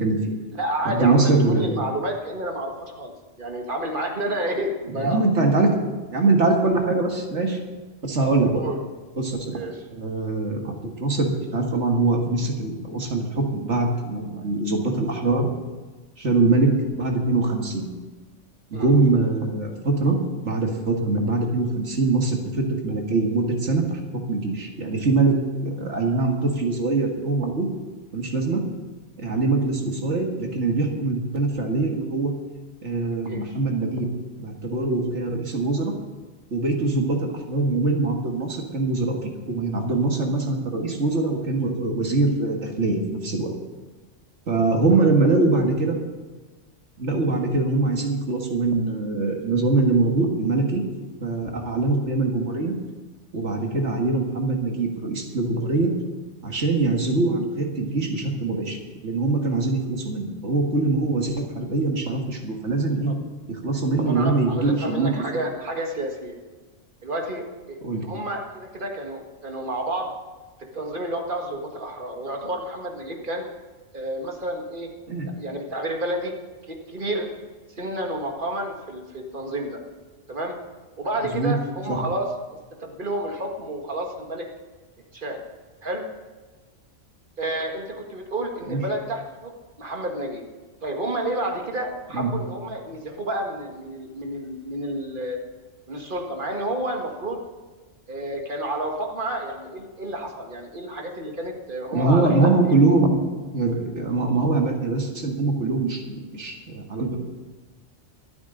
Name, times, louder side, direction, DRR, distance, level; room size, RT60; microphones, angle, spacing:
voice 1, 0.0-0.3 0.9-1.8 4.9-5.7 6.1-7.6 8.0-8.6 9.2-9.6 10.0-15.5 16.2-17.9 18.7-20.2 20.4-24.0 24.3-25.4 25.6-27.7 28.1-28.6 29.2-32.3 32.8-34.1 34.4-35.9 36.5-43.5 44.5-46.0 47.0-50.8 51.2-52.7 53.3-55.9 56.4-58.8 59.0-63.1 63.5-65.1 67.8-68.0 75.1-75.3 81.3-81.5 81.9-82.0 88.7-88.8 92.1-92.3 101.9-103.2 103.5-107.2, right 3 dB, 65° right, 2 dB, 2.1 m, -23 dB
voice 2, 0.5-3.1 3.4-5.2 8.5-8.8 9.5-9.8 18.7-18.9 33.3-33.5 44.9-45.1 63.1-63.2 64.0-66.4 67.0-70.1 70.7-73.5 73.9-74.9 75.4-76.3 76.7-77.3 77.8-79.8 80.3-80.6 81.0-82.3 82.8-84.5 85.1-85.4 85.8-86.0 87.4-89.5 89.8-90.4 90.8-95.4 95.9-97.4 98.1-102.5, right 1 dB, 40° right, 2 dB, 1.9 m, -30 dB
24.0 x 8.5 x 3.9 m, 1.3 s
omnidirectional pair, 1.3 m